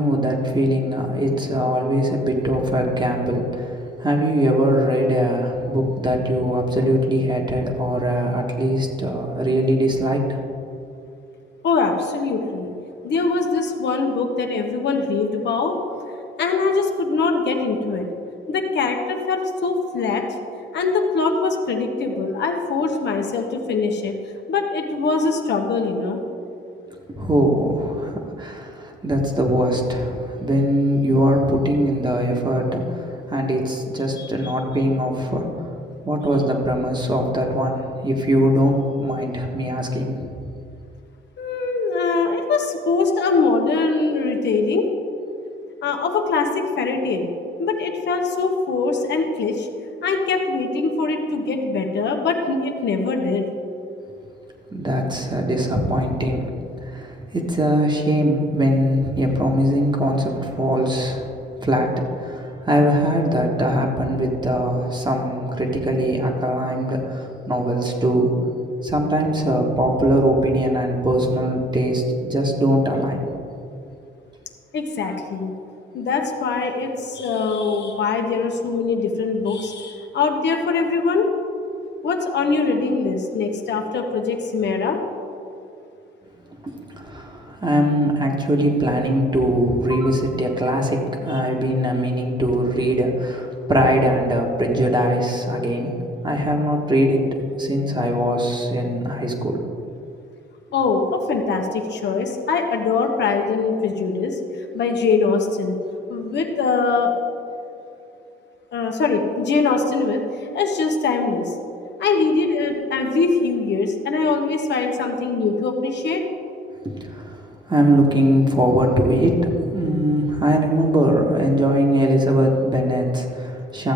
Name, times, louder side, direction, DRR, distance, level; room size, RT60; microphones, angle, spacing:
voice 1, 0.0-10.4 27.1-35.6 36.0-40.2 54.7-56.5 56.8-61.3 61.6-68.3 68.8-73.2 86.6-95.9 96.2-97.3 97.6-99.6 116.8-123.9, equal, 20° right, 1 dB, 1.5 m, -21 dB
voice 2, 11.6-12.7 13.0-15.7 16.4-18.1 18.5-20.2 20.7-24.1 24.5-26.2 34.2-34.5 41.4-44.9 45.8-47.3 47.6-49.7 50.0-53.5 74.7-75.5 75.9-81.3 82.0-85.0 100.7-104.4 104.7-105.8 106.1-107.1 108.7-111.5 112.0-116.3, left 4 dB, 60° left, 3 dB, 1.1 m, -22 dB
14.0 x 7.4 x 3.6 m, 2.6 s
cardioid pair, 90°, 20 cm